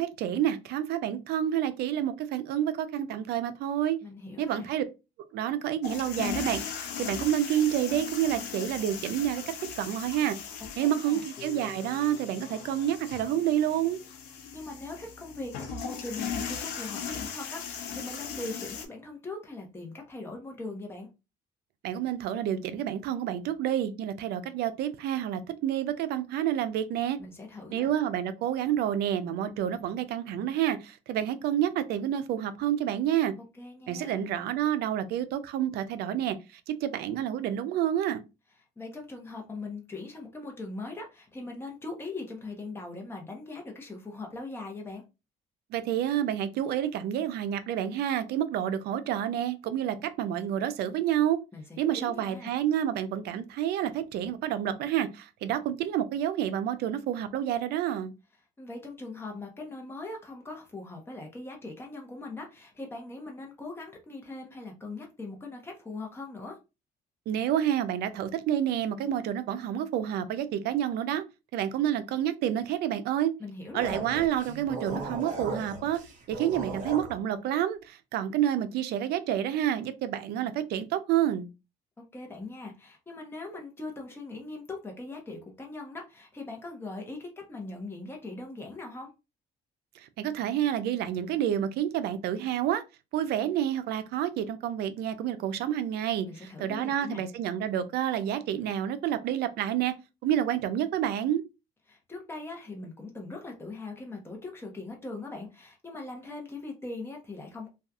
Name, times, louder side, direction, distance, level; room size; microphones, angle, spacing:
voice 1, 0.0-4.0 4.4-4.8 5.3-10.4 10.8-14.0 21.8-27.2 27.7-33.3 33.9-38.2 45.7-51.4 51.8-58.1 67.3-71.2 71.5-73.3 73.7-76.0 76.3-81.5 89.9-92.8 93.1-96.3 96.6-100.0 100.2-101.4, right 10 dB, 70° right, 0.4 m, -29 dB
voice 2, 4.0-4.7 10.8-11.2 14.5-21.1 27.2-27.9 33.6-34.3 38.8-45.0 51.5-51.6 51.9-52.5 58.6-66.6 73.4-74.0 82.1-89.1 96.2-97.2 101.9-107.7, left 2 dB, 15° left, 0.8 m, -40 dB
sound 1, 5.8-18.9, left 7 dB, 85° left, 0.6 m, -38 dB
Harp, 11.4-17.4, left 5 dB, 55° left, 0.8 m, -52 dB
sound 2, 73.8-77.1, right 3 dB, 50° right, 1.0 m, -37 dB
2.7 x 2.3 x 2.3 m
cardioid pair, 110°, 17 cm